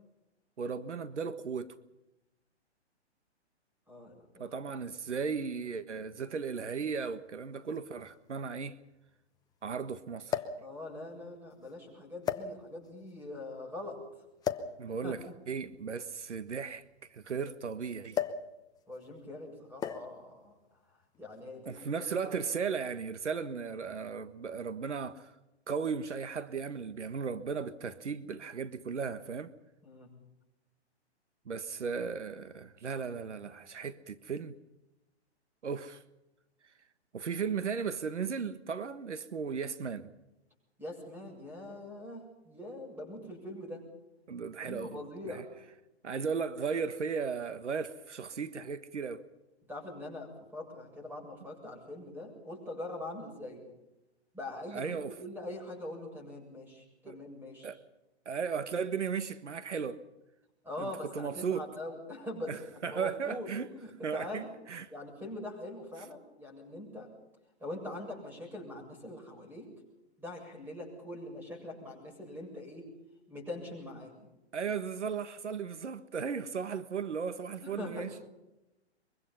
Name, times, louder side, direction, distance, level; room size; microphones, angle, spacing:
voice 1, 0.6-1.8 4.4-8.8 9.6-10.4 14.8-16.8 17.1-18.2 21.7-25.4 25.7-29.5 31.5-34.5 35.6-36.0 37.1-40.1 44.3-45.4 46.0-49.2 54.7-55.1 57.1-57.2 57.6-57.8 58.3-60.0 60.8-61.7 62.5-63.7 64.0-64.9 74.5-78.1, right 6 dB, 90° right, 1.6 m, -36 dB
voice 2, 3.9-4.6 10.6-14.0 14.9-15.1 18.9-20.6 21.2-21.9 22.2-22.4 29.8-30.1 40.8-43.8 44.6-45.5 49.7-53.6 54.3-57.7 60.6-64.5 64.9-67.1 67.6-69.7 70.2-72.9 73.3-74.3 77.6-78.1, left 1 dB, 5° right, 7.6 m, -43 dB
sound 1, 6.5-6.6 7.7-7.8 8.1-8.2 10.3-10.7 11.5-11.7 12.2-12.9 14.4-14.8 15.9-17.5 18.1-18.5 18.8-19.0 19.8-20.2 21.1-21.4, left 8 dB, 10° left, 0.8 m, -35 dB
23.5 x 23.5 x 5.7 m
hypercardioid pair, 145°, 34 cm